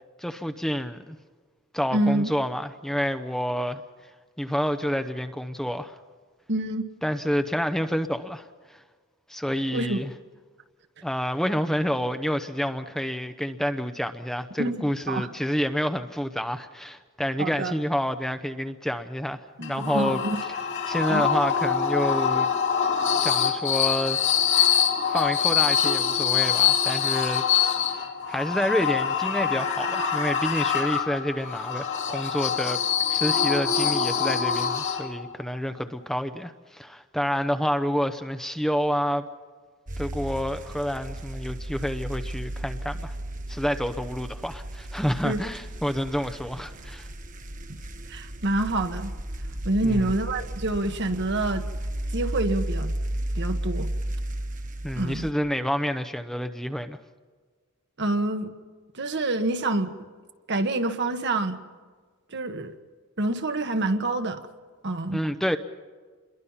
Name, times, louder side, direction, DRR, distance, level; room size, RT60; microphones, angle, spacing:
voice 1, 0.2-1.2 1.7-3.8 4.4-6.0 7.0-8.8 9.3-10.1 11.0-20.2 20.9-22.5 23.2-24.2 24.5-24.8 25.1-27.4 27.9-32.8 33.1-39.3 40.0-43.1 43.5-47.1 49.8-50.1 54.8-57.0 65.1-65.6, equal, ahead, 8 dB, 0.8 m, -28 dB
voice 2, 1.9-2.3 6.5-6.9 9.7-10.0 14.6-15.3 17.4-17.7 19.6-20.4 21.1-21.3 45.2-45.4 48.1-49.1 49.6-51.7 52.1-52.9 53.3-53.9 54.9-55.3 58.0-58.5 58.9-59.9 60.5-61.6 62.3-62.7 63.2-64.4 64.8-65.2, right 2 dB, 55° right, 7 dB, 1.5 m, -27 dB
sound 1, 19.6-35.4, left 7 dB, 65° left, 2.4 m, -25 dB
sound 2, 39.9-55.3, right 1 dB, 40° right, 1.1 m, -34 dB
27.0 x 22.0 x 5.8 m, 1.5 s
head